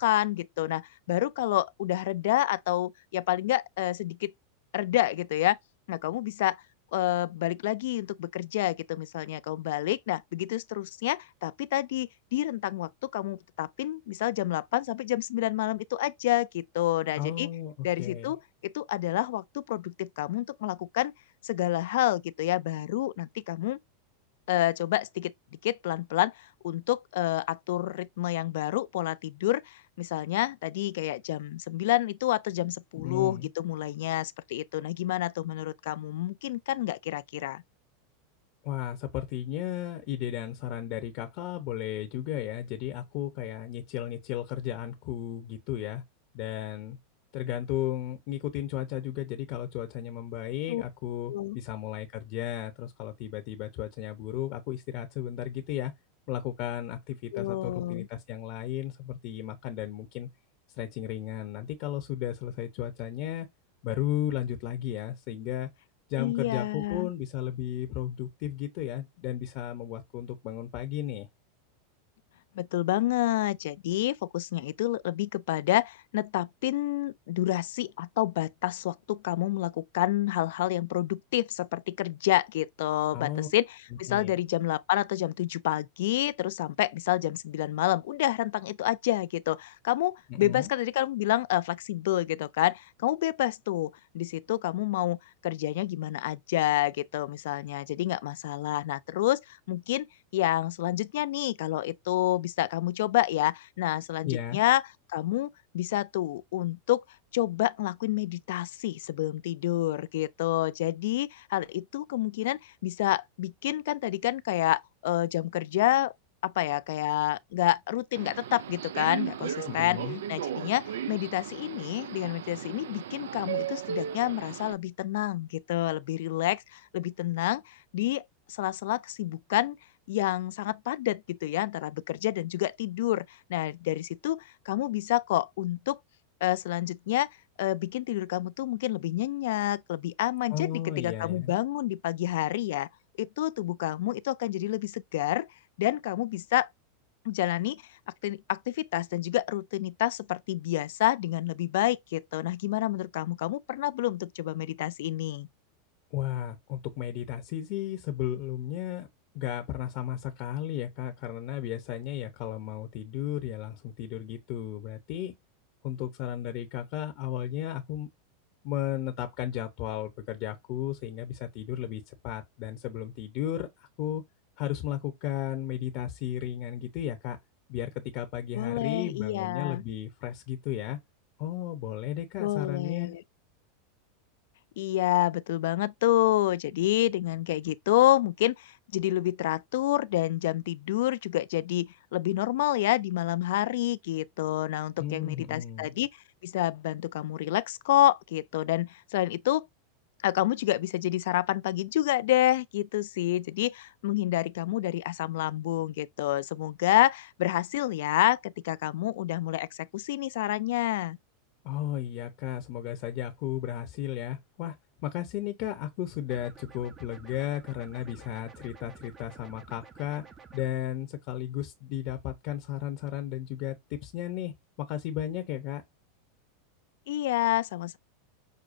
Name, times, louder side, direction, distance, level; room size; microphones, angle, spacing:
voice 1, 0.0-4.3 4.7-5.6 5.9-6.6 6.9-17.5 17.8-21.1 21.4-23.8 24.5-25.3 25.6-26.3 26.6-37.6 50.7-50.8 51.3-51.6 57.3-58.1 66.1-67.1 72.6-83.7 84.0-95.2 95.4-100.1 100.3-104.8 105.1-107.0 107.3-116.1 116.4-120.0 120.3-128.2 128.5-129.8 130.1-136.0 136.4-137.3 137.6-142.9 143.2-145.5 145.8-146.7 147.3-147.8 148.2-155.5 178.6-179.8 182.4-183.2 184.8-196.1 196.4-199.7 200.2-211.2 227.1-228.0, left 15 dB, 70° left, 0.3 m, -28 dB
voice 2, 17.2-17.7 18.0-18.3 33.0-33.5 38.6-46.0 46.3-47.0 47.3-55.9 56.3-60.3 60.7-63.5 63.8-65.7 66.1-71.3 83.1-83.5 84.1-84.4 90.3-90.7 104.2-104.6 119.7-120.2 140.5-141.5 156.1-159.1 159.3-165.3 165.8-168.1 168.6-174.2 174.6-177.4 177.7-181.0 181.4-183.1 195.0-195.9 211.6-214.8 215.0-220.2 220.5-224.5 224.8-225.8, left 12 dB, 55° left, 0.7 m, -34 dB
Subway metro underground, 118.1-124.7, right 9 dB, 80° right, 0.3 m, -36 dB
sound 1, 216.3-220.7, right 6 dB, 25° right, 0.6 m, -51 dB
6.3 x 2.2 x 2.6 m
hypercardioid pair, 110°, 0 cm